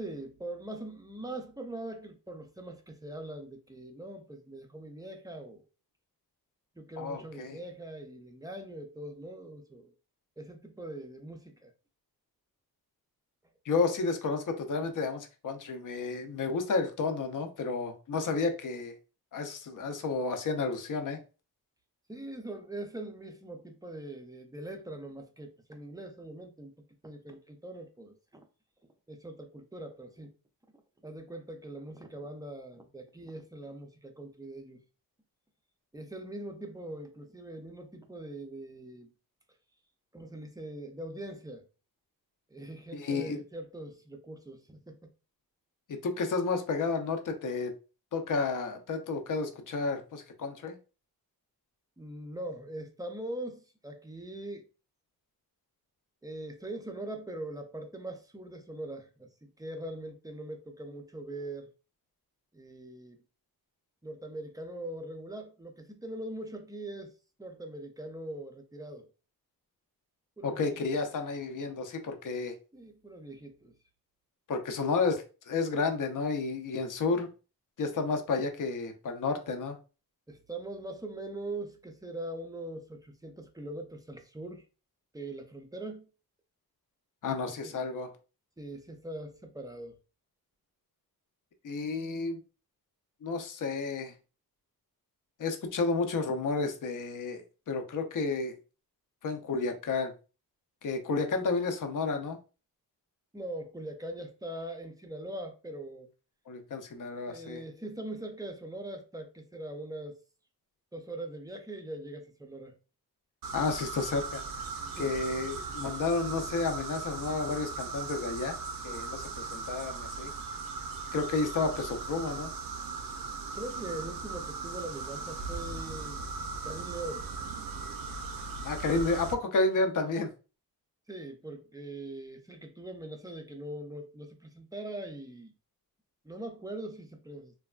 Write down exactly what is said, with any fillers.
Sí, por más, más por nada que por los temas que se hablan de que no, pues me dejó mi vieja o yo quiero mucho a Ok. mi vieja y le engaño de todos modos o ese tipo de, de música. Yo sí desconozco totalmente de la música country. Me, me gusta el tono, ¿no? Pero no sabía que a eso, a eso hacían alusión, ¿eh? Sí, eso es el mismo tipo de, de, de letra, nomás que pues, en inglés, obviamente, un poquito diferente el tono, pues es otra cultura, pero sí. Haz de cuenta que la música banda de aquí es la música country de ellos. Es el mismo tipo, inclusive el mismo tipo de, de ¿cómo se le dice? De audiencia. Eh, gente de Y, ciertos recursos. y tú que estás más pegado al norte, ¿te toca, te ha tocado escuchar música country? No, estamos aquí, eh, estoy en Sonora, pero la parte más sur de Sonora, así que realmente no me toca mucho ver eh, norteamericano regular. Lo que sí tenemos mucho aquí es norteamericano retirado, puros Ok, que ya viejitos. están ahí viviendo, sí, porque, Sí, puros viejitos. porque Sonora es, es grande, ¿no? Y, y en sur ya está más para allá que para el norte, ¿no? Estamos más o menos, que será unos ochocientos kilómetros al sur de la frontera. Ah, no, sí es Entonces, algo. sí, sí está separado. Y no sé, he escuchado muchos rumores de, pero creo que fue en Culiacán, que Culiacán también es Sonora, ¿no? No, Culiacán ya está en Sinaloa, pero Culiacán, Sinaloa, sí. eh, sí está muy cerca de Sonora, hasta que será unas dos horas de viaje y ya llegas a Sonora. Ah, sí está cerca. Que mandaron, no sé, amenazas, ¿no? A varios cantantes de allá, que no se presentaran y así. Creo que ahí estaba Peso Pluma, ¿no? Creo que el último que tuvo la amenaza fue Karim León. Ah, Karim de, ¿a poco Karim León también? Sí, porque es el que tuvo amenaza de que no, no, no se presentara y no me acuerdo si se, pre-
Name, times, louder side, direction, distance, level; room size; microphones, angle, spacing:
voice 1, 0.0-5.6 6.8-9.9 10.4-11.7 22.1-26.7 27.0-28.2 29.1-30.3 31.0-34.8 35.9-39.1 40.1-41.6 42.5-45.0 52.0-54.7 56.2-61.7 62.5-63.2 64.0-67.1 67.4-69.1 70.4-70.6 72.7-73.7 80.3-84.6 85.1-86.0 87.5-87.7 88.6-90.0 103.3-106.1 107.3-110.2 110.9-112.7 115.0-115.2 123.5-126.3 126.6-127.3 131.1-135.5 136.2-137.5, right 1 dB, 10° right, 0.4 m, -42 dB
voice 2, 7.0-7.6 13.7-18.9 19.3-21.2 42.9-43.4 45.9-47.7 48.1-50.8 70.4-72.6 74.5-77.3 77.8-79.8 87.2-88.1 91.6-92.4 93.2-94.1 95.4-98.6 99.2-100.1 100.8-102.4 106.5-107.6 113.5-114.4 115.0-118.6 118.8-120.3 121.1-122.5 128.6-130.3, left 4 dB, 55° left, 0.6 m, -31 dB
sound 1, 113.4-129.3, right 4 dB, 65° right, 0.5 m, -38 dB
3.3 x 2.2 x 2.3 m
wide cardioid pair, 130°, 37 cm